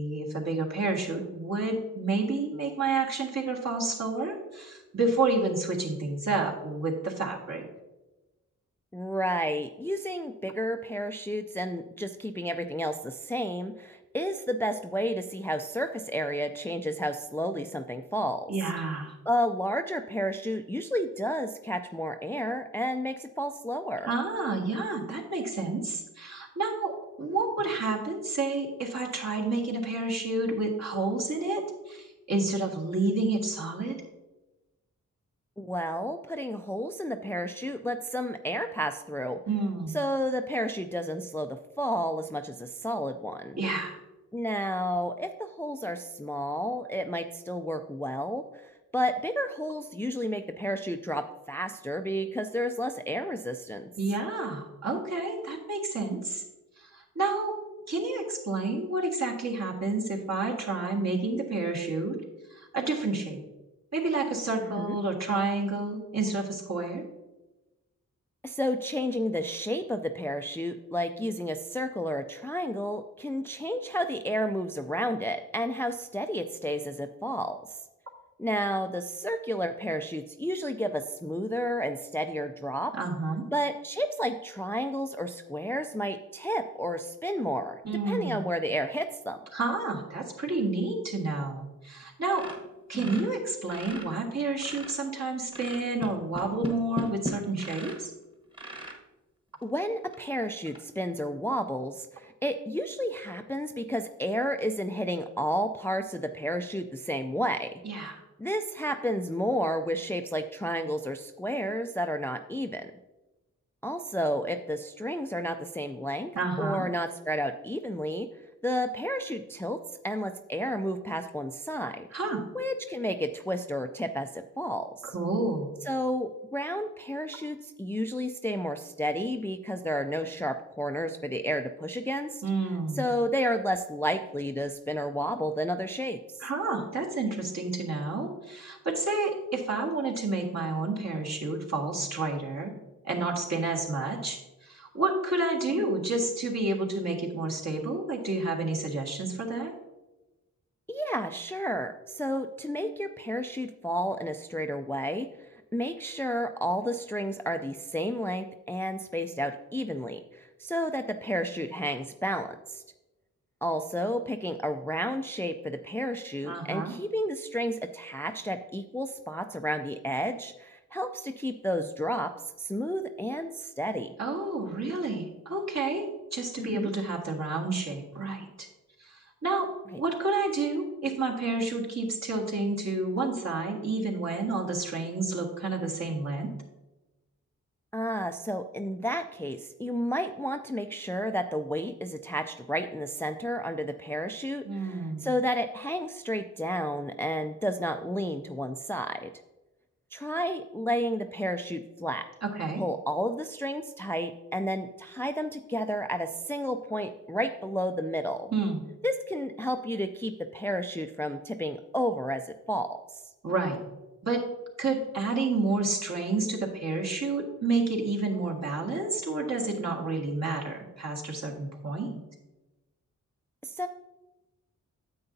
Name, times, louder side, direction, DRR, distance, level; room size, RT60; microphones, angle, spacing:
voice 1, 0.0-7.6 18.5-19.1 24.1-26.9 27.2-34.0 39.5-40.0 43.6-44.0 54.0-56.4 56.8-57.5 57.9-62.2 62.5-63.4 63.9-67.0 82.9-83.5 87.8-88.4 89.5-92.5 92.9-98.1 107.8-108.2 116.4-116.9 122.1-122.4 125.1-125.7 132.4-133.0 136.4-142.7 143.0-149.7 166.4-166.9 174.2-178.7 179.0-179.7 180.0-186.5 194.6-195.3 202.4-202.8 208.5-208.8 213.4-213.8 214.2-214.5 214.8-222.2, right 3 dB, 55° right, -2 dB, 1.8 m, -30 dB
voice 2, 8.9-18.5 19.3-24.1 35.6-39.4 39.9-43.6 44.3-53.9 64.7-65.0 68.4-77.6 78.4-82.9 83.5-89.4 92.9-93.3 99.6-107.7 108.4-112.9 113.8-116.3 116.6-118.3 118.6-119.8 120.0-122.1 122.5-125.1 125.8-132.4 133.0-136.4 145.8-145.9 150.9-162.8 163.6-172.3 172.6-174.1 176.6-176.9 187.9-199.3 200.1-202.2 202.8-208.5 209.0-213.0 223.6-223.9, equal, 10° left, 7 dB, 0.3 m, -31 dB
sound 1, 92.3-94.1 94.4-95.1 95.5-98.0 98.5-99.0 99.6-99.7 100.1-100.2 100.7-100.8, equal, 15° right, 1.2 m, -38 dB
9.5 x 7.8 x 2.7 m, 1.0 s
wide cardioid pair, 85°, 32 cm